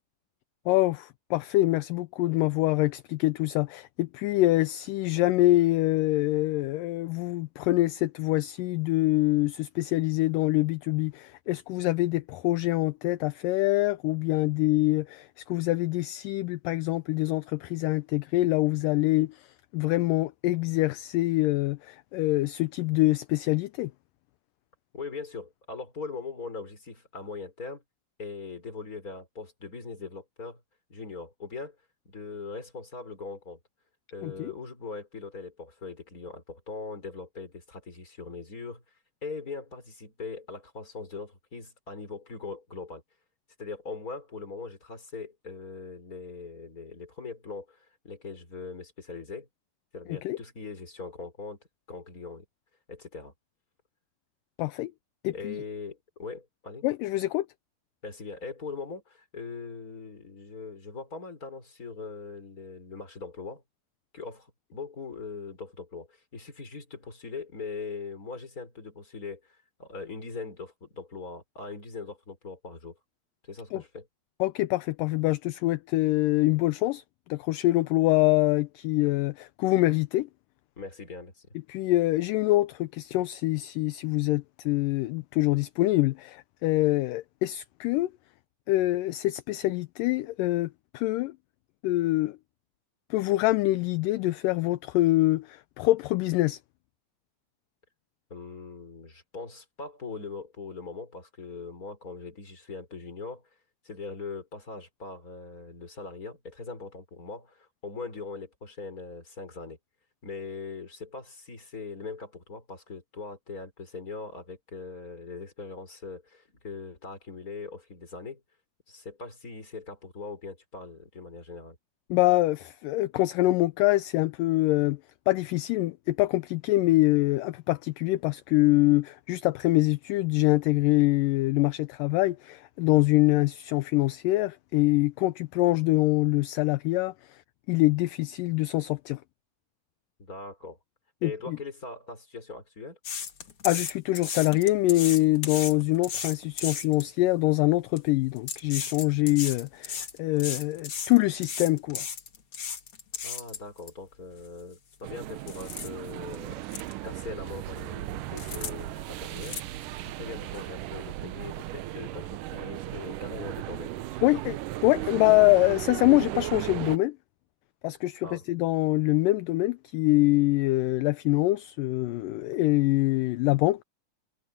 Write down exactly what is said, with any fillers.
Oh, parfait, merci beaucoup de m'avoir expliqué tout ça. Et puis, euh, si jamais euh, vous prenez cette voie-ci de se spécialiser dans le B deux B, est-ce que vous avez des projets en tête à faire ou bien des... Est-ce que vous avez des cibles, par exemple, des entreprises à intégrer là où vous allez vraiment exercer euh, euh, ce type de spécialité? Oui, bien sûr. Alors, pour le moment, mon objectif à moyen terme est d'évoluer vers un poste de business developer junior ou bien de responsable grand compte, Ok. euh, où je pourrais piloter les portefeuilles des clients importants, développer des stratégies sur mesure et bien participer à la croissance de l'entreprise à un niveau plus gro- global. C'est-à-dire, au moins, pour le moment, j'ai tracé euh, les, les- les premiers plans lesquels je veux me spécialiser, c'est-à-dire Ok. tout ce qui est gestion grand compte, grand client, et cetera. Parfait. Et puis, Et oui, allez. oui, je vous écoute. Merci bien. Et pour le moment, euh, je, je vois pas mal d'annonces sur euh, le, le marché d'emploi qui offre beaucoup euh, d'offres d'emploi. Il suffit juste de postuler, mais moi j'essaie un peu de postuler euh, une dizaine d'offres d'emploi à une dizaine d'offres d'emploi par jour. C'est ça ce que je fais. Ok, parfait, parfait. Bah, je te souhaite euh, une bonne chance d'accrocher l'emploi qui, euh, que vous méritez. Merci bien, merci. Et puis, euh, j'ai une autre question si, si, si vous êtes euh, toujours disponible. Euh, est-ce que euh, cette spécialité euh, peut, euh, peut vous ramener l'idée de faire votre euh, propre business? Hum, je pense pas pour le, mo- pour le moment parce que moi, comme j'ai dit, je suis un peu junior. C'est-à-dire le passage par euh, le salariat est très important pour moi, au moins durant les prochaines euh, cinq années. Mais je sais pas si c'est le même cas pour toi parce que toi, tu es un peu senior avec euh, les expériences euh, que tu as accumulées au fil des années. Je sais pas si c'est le cas pour toi ou bien tu parles d'une manière générale. Bah, f- euh, concernant mon cas, c'est un peu euh, pas difficile et pas compliqué, mais euh, un peu particulier parce que juste après mes études, j'ai intégré le marché du travail dans une institution financière et quand tu plonges dans le salariat, il est difficile de s'en sortir. D'accord. Et Et toi, puis, quelle est sa- ta situation actuelle? ah, je suis toujours salarié, mais dans une autre institution financière, dans un autre pays. Donc, j'ai changé euh, euh, tout le système, quoi. Ah, d'accord. Donc, euh, tu as bien fait pour un peu euh, casser la mentalité de ta carrière. C'est bien de changer un peu de pays. Et donc, tu travailles aussi carrément du domaine. Oui, euh, oui, bah, sincèrement, j'ai pas changé de domaine. Parce que je suis Ah, resté dans le même domaine qui est euh, la finance euh, et la banque.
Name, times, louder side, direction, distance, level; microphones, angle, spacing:
voice 1, 0.7-23.9 34.2-34.5 50.2-50.4 54.6-54.9 55.2-55.6 56.8-57.5 73.7-73.8 74.4-77.0 77.3-80.3 81.7-88.1 88.7-91.3 91.8-92.4 93.1-96.6 122.1-125.0 125.3-137.4 137.7-139.2 141.2-141.6 143.6-152.0 164.2-164.6 164.8-167.2 167.8-173.8, left 18 dB, 80° left, 2.1 m, -25 dB
voice 2, 24.9-27.8 28.2-30.6 30.9-31.8 32.0-33.6 34.1-38.8 39.2-43.0 43.6-49.5 49.9-51.6 51.9-52.4 52.9-53.3 55.3-56.9 58.0-63.6 64.1-69.4 69.8-73.0 73.4-74.1 80.8-81.5 98.3-103.4 103.8-109.8 110.2-118.4 118.9-121.8 140.2-140.8 141.2-143.0 153.2-159.6 160.2-163.9 164.3-164.4 168.2-168.4, left 4 dB, 25° left, 4.8 m, -40 dB
sound 1, 143.0-147.1 147.7-148.0 148.4-153.9 154.4-154.5 154.9-155.1 155.5-155.9 156.3-156.4 156.7-156.9 157.2-157.8 158.4-158.7 159.0-160.1 160.5-160.6, left 7 dB, 45° left, 2.3 m, -35 dB
sound 2, 155.0-167.0, right 14 dB, 75° right, 2.1 m, -36 dB
omnidirectional pair, 4.2 m